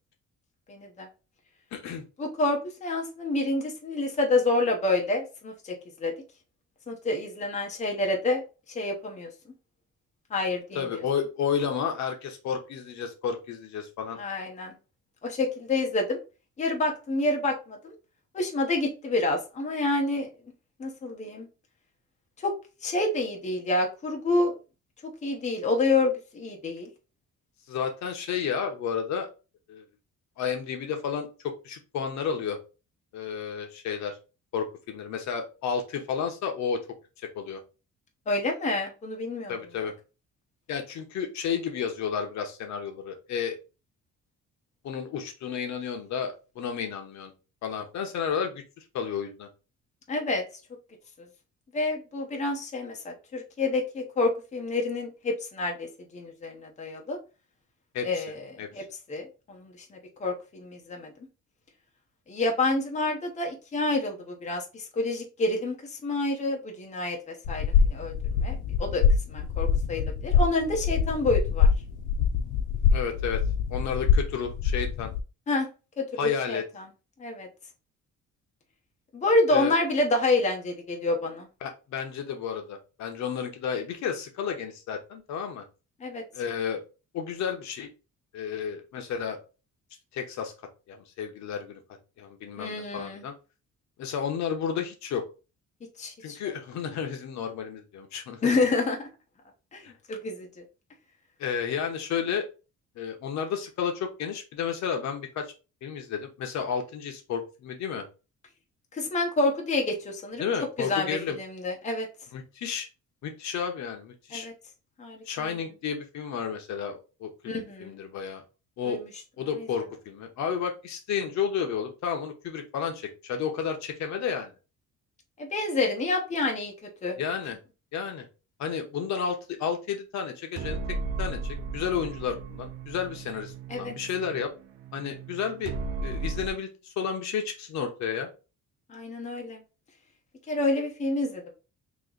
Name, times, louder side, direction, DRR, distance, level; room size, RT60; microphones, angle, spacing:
voice 1, 0.7-1.1 2.2-5.7 6.0-6.1 6.9-8.4 8.7-9.3 10.3-11.0 14.2-14.8 15.2-16.2 16.6-17.9 18.3-20.3 20.8-21.5 22.4-22.5 22.8-24.5 25.2-26.9 38.3-39.5 50.1-50.4 51.7-55.9 56.1-57.2 58.0-58.8 59.1-61.1 62.3-71.7 75.5-75.7 76.0-76.9 77.2-77.5 79.1-81.5 86.0-86.2 92.6-93.2 96.0-96.5 98.4-99.1 99.7-100.6 108.9-110.5 110.8-112.1 114.3-114.5 115.0-115.6 117.5-118.0 118.8-119.1 119.6-119.7 125.4-126.7 127.0-127.2 133.7-133.9 138.9-139.6 140.5-141.5, left 2 dB, 25° left, 1 dB, 0.8 m, -28 dB
voice 2, 1.7-2.0 10.7-14.2 27.7-29.3 29.7-29.8 30.4-32.6 33.1-34.2 34.5-36.8 37.2-37.6 39.5-39.9 40.7-43.6 44.8-47.3 47.6-49.5 57.9-58.2 58.6-58.9 72.9-73.4 73.7-75.1 76.2-76.6 79.5-79.7 81.6-85.6 86.3-86.8 87.1-87.9 88.3-89.4 90.1-90.5 90.9-91.8 92.2-93.3 94.0-95.2 96.2-98.6 101.4-102.5 103.0-105.5 105.8-108.1 110.4-111.4 112.3-112.9 113.2-114.5 115.2-117.3 117.8-118.4 118.8-119.0 119.4-124.5 127.2-127.6 127.9-128.3 128.6-134.5 134.9-135.7 136.0-138.3, left 7 dB, 70° left, 4 dB, 0.9 m, -32 dB
sound 1, 67.5-75.2, left 6 dB, 90° left, 0.5 m, -24 dB
sound 2, 130.6-136.5, right 3 dB, 55° right, 0.7 m, -35 dB
3.1 x 2.9 x 3.8 m, 0.31 s
cardioid pair, 170°, 29 cm